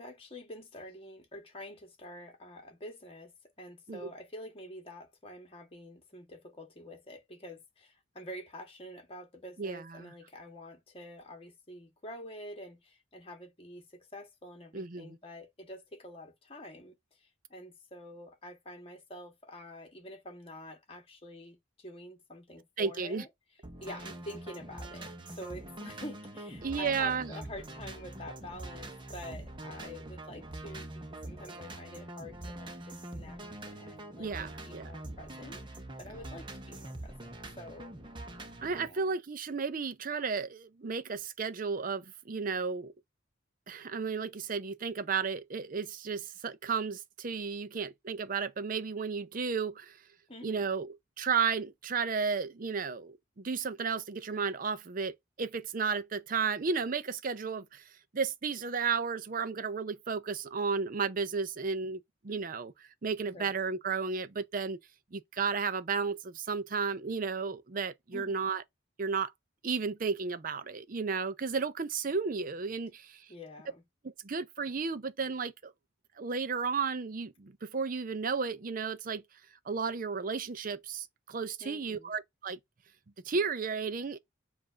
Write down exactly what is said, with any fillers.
actually been starting or trying to start uh, a business. And so Mhm. I feel like maybe that's why I'm having some difficulty with it because I'm very passionate about the business and Yeah. like I want to obviously grow it and and have it be successful and everything, Mhm. but it does take a lot of time. And so I find myself, uh, even if I'm not actually doing something for Thinking. it, yeah, I'm thinking about it. So it's like I have Yeah. a hard time with that balance, but I would like to because sometimes I find it hard to like disconnect and like Yeah, just be yeah. more present. But I would like to be more present. So I I yeah. feel like you should maybe try to make a schedule of, you know I mean, like you said, you think about it, it it's just s comes to you, you can't think about it, but maybe when you do, you Mhm. know, try try to, you know, do something else to get your mind off of it if it's not at the time you know, make a schedule of this these are the hours where I'm gonna really focus on my business and, you know, making it Right. better and growing it, but then you gotta have a balance of some time, you know, that you're Mhm. not you're not even thinking about it, you know, 'cause it'll consume you, and Yeah. it's good for you, but then, like, later on, you before you even know it, you know, it's like a lot of your relationships close to you Mhm. are, like, deteriorating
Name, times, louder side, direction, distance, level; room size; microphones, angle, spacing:
voice 1, 0.0-3.3 3.6-23.3 23.8-33.4 33.7-35.6 36.0-37.3 37.6-37.9 38.8-39.1 50.3-50.7 63.2-63.5 68.1-68.5 73.3-73.8 81.6-82.1, left 1 dB, 30° left, 1.5 m, -47 dB
voice 2, 9.6-10.1 14.7-15.2 22.8-23.2 26.6-27.3 34.2-34.9 38.6-42.9 43.7-50.0 50.4-57.8 58.1-64.8 65.1-68.6 69.0-69.3 69.6-73.3 74.0-75.7 76.2-79.2 79.7-82.6 83.2-84.2, right 5 dB, 45° right, 0.5 m, -33 dB
sound 1, 23.6-38.9, right 1 dB, 25° right, 0.9 m, -44 dB
7.6 x 2.6 x 5.6 m
head